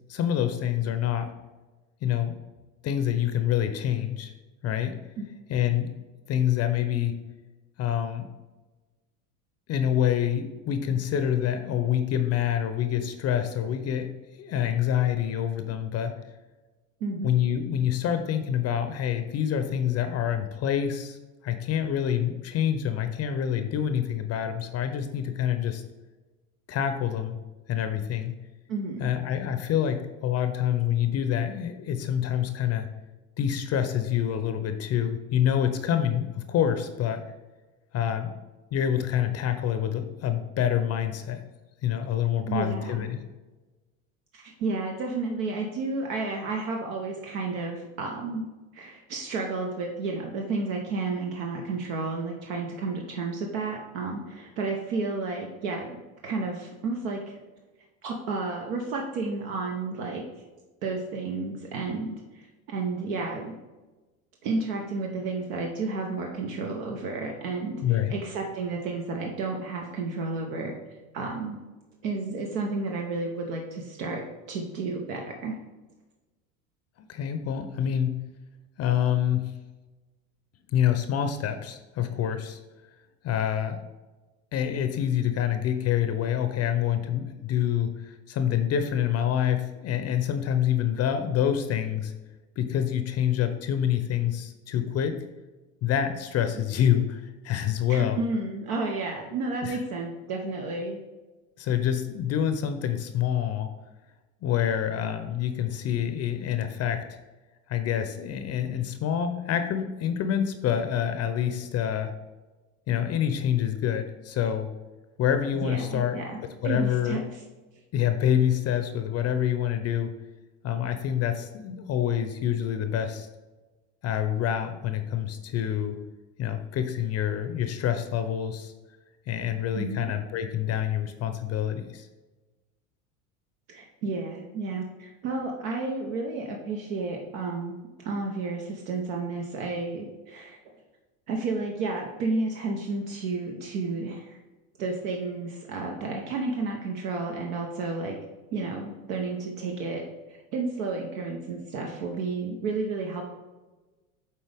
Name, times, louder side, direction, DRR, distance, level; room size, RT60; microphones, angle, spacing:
voice 1, 0.1-1.3 2.0-2.4 2.8-4.3 4.6-5.0 5.5-5.9 6.3-7.1 7.8-8.3 9.7-14.1 14.4-16.2 17.2-21.2 21.4-25.8 26.7-27.4 27.7-28.4 29.0-32.9 33.4-37.2 37.9-38.3 38.7-41.4 41.8-43.2 67.8-68.2 77.0-78.2 78.8-79.5 80.7-82.6 83.2-83.8 84.5-92.1 92.6-95.2 95.8-98.2 99.6-99.8 101.6-103.7 104.4-107.2 107.7-112.1 112.9-114.7 115.2-116.3 116.6-117.2 117.9-120.1 120.6-123.3 124.0-126.0 126.4-128.7 129.3-132.1, left 10 dB, 40° left, 8 dB, 0.6 m, -27 dB
voice 2, 17.0-17.3 28.7-29.1 42.5-43.0 44.3-48.4 48.7-56.0 56.2-57.4 58.0-60.2 60.8-63.6 64.4-70.7 71.1-71.6 72.0-74.2 74.5-75.6 97.9-101.0 115.6-117.4 129.8-130.2 133.7-140.7 141.3-144.4 144.8-148.1 148.5-150.0 150.3-153.2, right 3 dB, 70° right, 1 dB, 1.0 m, -32 dB
7.5 x 4.2 x 3.5 m, 1.2 s
hypercardioid pair, 100°, 41 cm